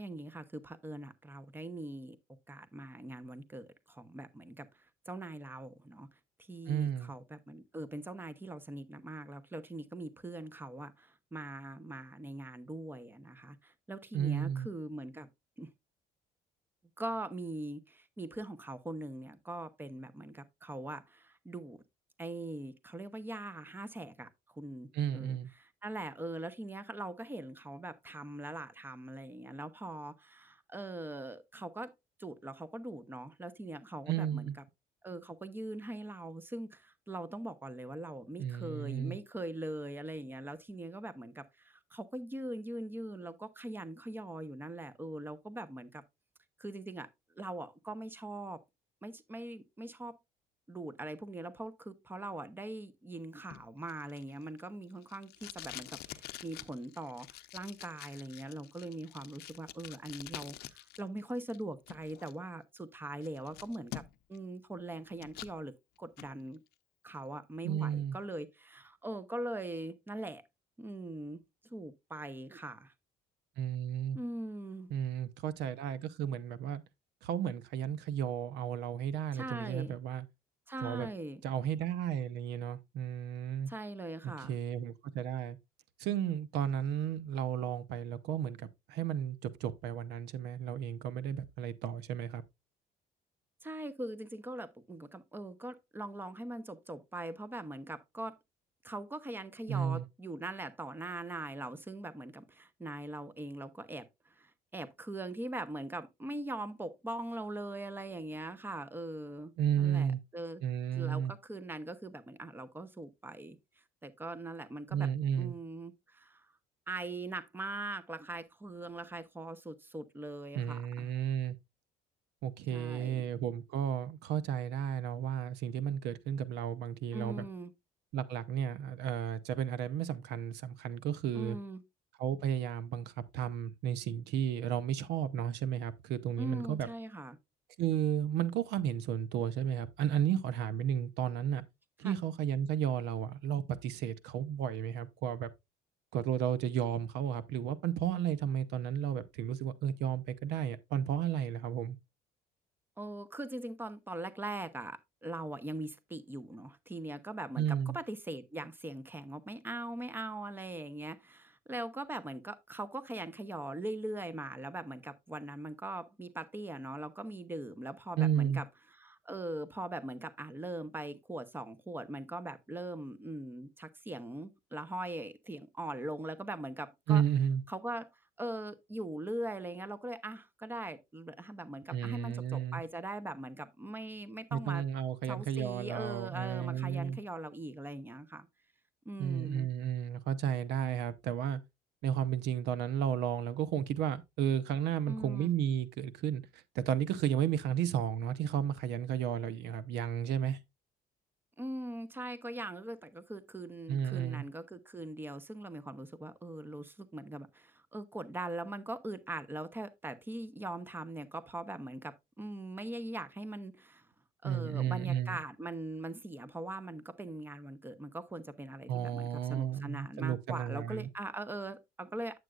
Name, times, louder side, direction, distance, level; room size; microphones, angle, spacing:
voice 1, 0.0-2.2 2.5-4.7 5.1-6.1 6.5-15.3 15.6-15.7 17.0-21.8 22.2-31.9 32.2-34.5 35.0-46.0 46.6-47.1 47.4-48.6 49.0-50.2 50.7-57.3 57.5-64.0 64.3-66.6 67.0-70.4 70.8-71.4 71.7-72.9 74.1-74.9 79.3-80.0 80.7-81.4 83.7-84.5 93.6-98.4 98.8-104.1 104.4-110.6 110.9-113.6 114.0-115.1 115.4-116.5 116.9-121.1 122.7-123.3 127.1-127.7 131.3-131.8 136.4-137.4 142.0-142.2 153.0-157.7 157.9-168.6 168.9-177.2 177.7-178.1 178.4-184.8 185.3-188.5 189.1-189.7 195.1-195.5 201.6-214.1 214.4-222.4, right 1 dB, 10° right, 0.8 m, -42 dB
voice 2, 6.7-7.1 14.1-14.7 24.9-25.5 34.1-34.6 38.4-39.2 67.6-68.2 73.6-74.2 74.9-76.8 77.2-80.3 80.8-81.1 81.4-83.7 84.2-85.6 86.0-92.4 99.7-100.1 109.6-110.2 110.6-111.3 114.9-115.5 120.5-121.6 122.4-127.4 128.1-131.6 132.2-136.9 137.8-141.6 142.0-145.5 146.1-152.0 157.6-158.0 168.2-168.6 177.1-177.6 181.9-182.8 184.5-187.2 189.2-191.6 192.0-196.4 196.7-200.6 203.9-204.4 214.4-215.4 218.9-221.1, right 9 dB, 80° right, 0.7 m, -33 dB
Packing tape duct tape, 53.5-61.0 61.3-62.3 62.8-62.9 63.2-64.4 64.7-65.5 66.0-66.3, left 14 dB, 70° left, 0.6 m, -47 dB
9.1 x 7.7 x 2.4 m
cardioid pair, 110°, 17 cm